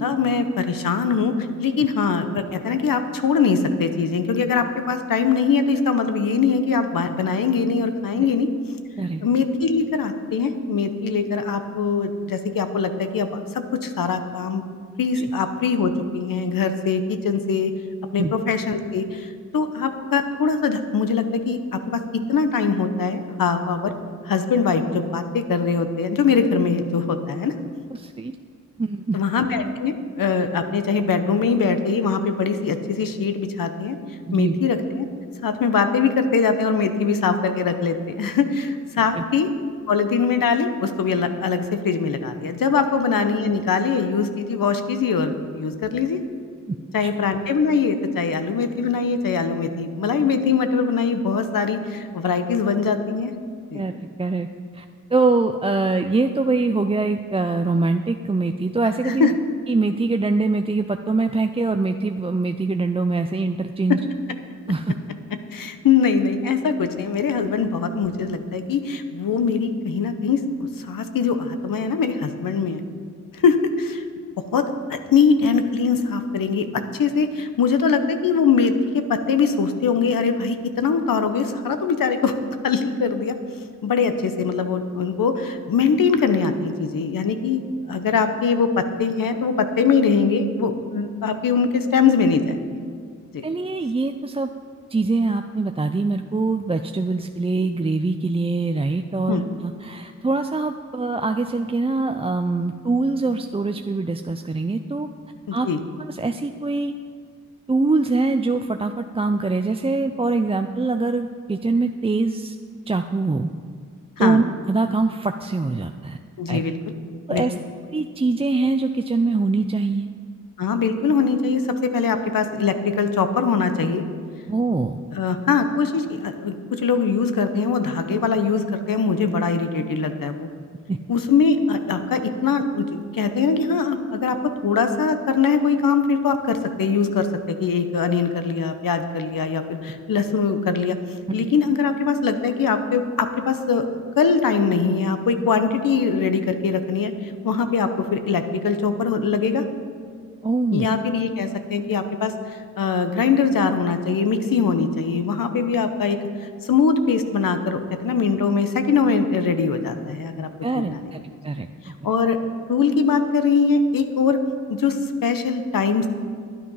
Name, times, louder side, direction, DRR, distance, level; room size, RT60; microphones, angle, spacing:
voice 1, 0.0-8.5 9.2-14.6 15.0-17.7 18.1-21.6 21.9-23.9 24.2-27.5 29.1-34.0 34.3-35.1 35.4-39.5 39.9-46.2 46.9-53.3 53.7-53.8 59.1-59.3 63.9-64.0 64.3-64.4 65.5-72.8 73.3-74.0 74.5-74.6 74.9-82.3 82.6-83.3 83.8-92.8 93.3-93.4 99.3-99.4 105.5-105.8 114.2-114.4 116.4-116.8 117.3-117.4 120.6-124.0 125.1-130.5 131.1-141.0 141.3-143.9 144.2-149.6 150.7-160.5 160.7-161.1 161.6-161.7 162.0-162.4 162.7-164.4 164.7-166.1, left 5 dB, 85° left, 9 dB, 1.0 m, -22 dB
voice 2, 28.0-28.4 28.8-29.2 34.2-34.6 39.2-39.3 46.7-47.1 48.1-48.2 53.7-54.5 54.7-54.8 55.1-59.3 59.7-64.0 64.7-64.9 93.4-94.5 94.9-105.1 105.5-105.7 106.0-106.9 107.7-112.6 112.9-113.5 114.2-116.2 116.5-116.6 117.3-117.5 117.9-120.1 124.5-125.0 130.9-131.0 141.3-141.5 150.4-150.9 160.6-161.9, right 3 dB, 20° right, 7 dB, 0.5 m, -23 dB
11.0 x 10.0 x 5.6 m, 2.1 s
cardioid pair, 65°, 33 cm